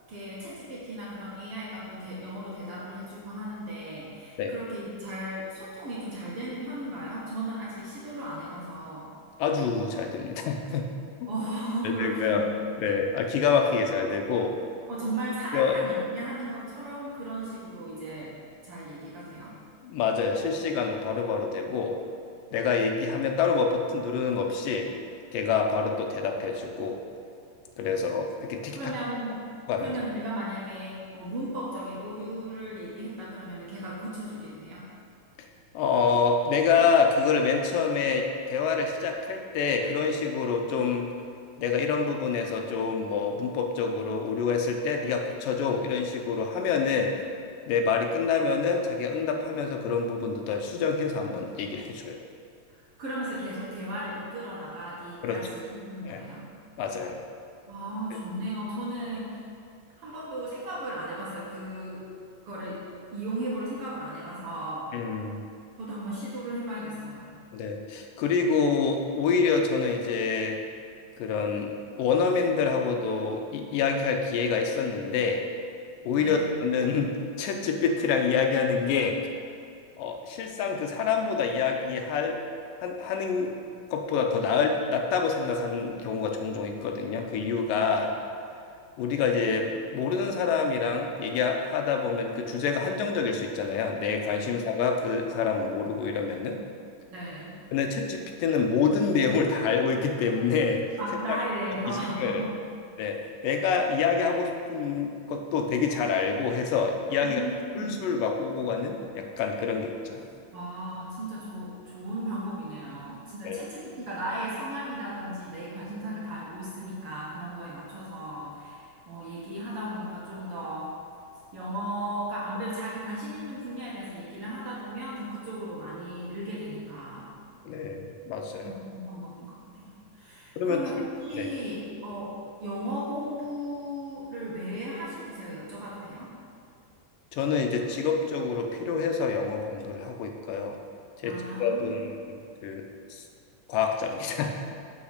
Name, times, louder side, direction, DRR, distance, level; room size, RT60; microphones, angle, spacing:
voice 1, 0.1-9.1 11.3-12.5 14.9-18.4 18.6-19.5 28.7-29.4 29.8-34.9 53.0-56.5 57.7-59.4 60.0-62.1 62.4-62.8 63.1-64.9 65.8-67.3 76.2-76.4 94.4-94.5 97.1-97.6 101.0-102.6 107.2-108.1 110.4-120.9 121.5-127.4 128.6-130.9 131.2-136.3 141.2-142.0, right 1 dB, 55° right, -6 dB, 1.7 m, -36 dB
voice 2, 9.4-10.9 11.2-11.3 11.8-12.4 12.8-14.6 15.5-15.8 19.8-22.0 22.5-24.9 25.3-27.0 27.8-28.8 29.7-29.9 35.7-41.1 41.6-47.1 47.7-52.2 55.2-55.4 56.1-56.2 56.8-57.2 58.1-58.2 64.9-65.4 67.5-70.6 71.2-75.4 76.1-77.1 77.4-79.2 80.0-82.4 82.8-83.5 83.9-88.1 89.0-96.6 97.7-101.0 101.3-101.4 101.9-102.4 103.0-103.2 103.4-107.4 107.8-110.2 113.4-113.6 127.7-128.8 130.6-131.0 131.3-131.5 137.3-140.8 141.2-143.2 143.7-144.5, left 5 dB, 85° left, 3 dB, 2.4 m, -27 dB
7.1 x 5.0 x 6.5 m, 2.3 s
omnidirectional pair, 3.8 m